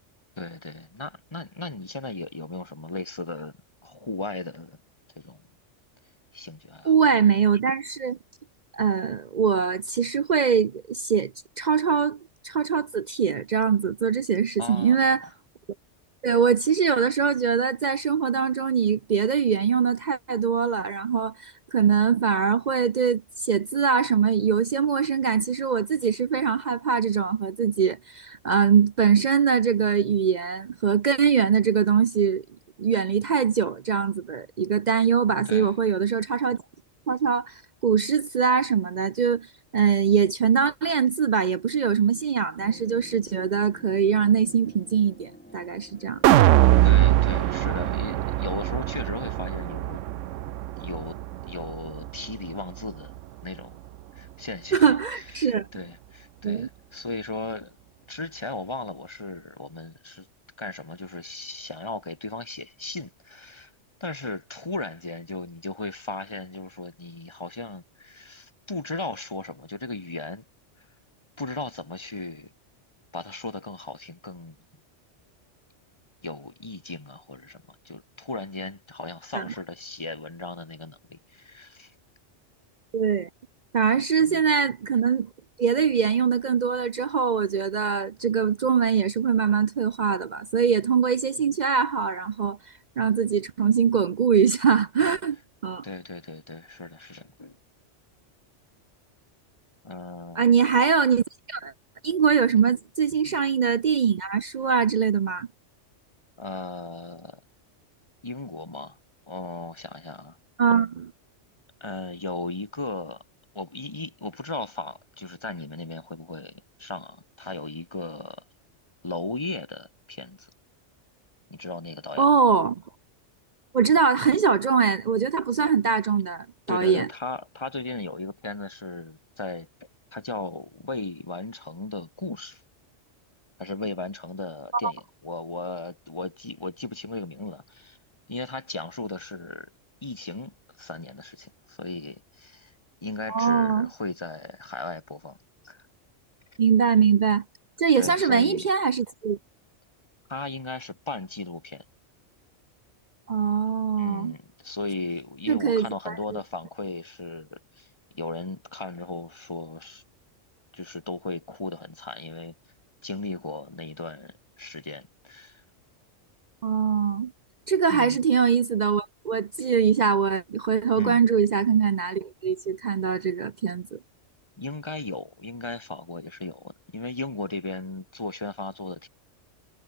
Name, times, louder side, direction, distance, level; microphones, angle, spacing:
voice 1, 0.4-3.5 3.8-4.8 5.2-5.4 6.3-6.9 14.6-15.0 35.5-35.8 46.8-50.0 50.8-51.2 51.5-53.1 53.4-53.8 54.2-54.9 55.4-57.8 58.1-60.3 60.6-63.7 64.0-70.4 71.4-72.5 73.1-74.6 76.2-81.9 84.2-84.4 95.8-97.6 99.8-100.5 106.4-107.4 108.2-109.0 109.3-110.4 111.8-113.2 113.6-118.4 119.0-120.5 121.5-122.2 126.7-129.7 130.1-132.6 133.6-138.0 138.3-139.7 140.0-142.7 143.0-145.4 145.6-145.8 148.0-148.7 150.3-151.8 154.0-157.9 158.1-160.0 160.7-162.5 163.0-165.6 167.9-168.2 171.0-171.2 174.6-179.1, left 3 dB, 25° left, 1.9 m, -36 dB
voice 2, 6.8-8.2 8.7-12.2 12.4-15.3 16.2-32.4 32.8-36.6 37.1-46.2 47.1-47.2 54.7-55.7 56.4-56.7 79.3-79.4 82.9-83.3 83.7-85.3 85.6-92.6 93.0-95.4 95.6-95.8 100.4-101.7 102.0-105.5 110.6-111.1 122.2-122.8 123.7-127.1 134.7-134.9 143.3-143.9 146.6-147.4 147.8-149.4 153.3-154.3 155.5-156.4 166.6-167.3 167.7-174.0, right 6 dB, 50° right, 0.6 m, -22 dB
sound 1, 42.6-48.3, equal, 5° left, 7.3 m, -50 dB
sound 2, 46.2-52.5 52.8-52.9, right 14 dB, 90° right, 0.9 m, -22 dB
omnidirectional pair, 1.2 m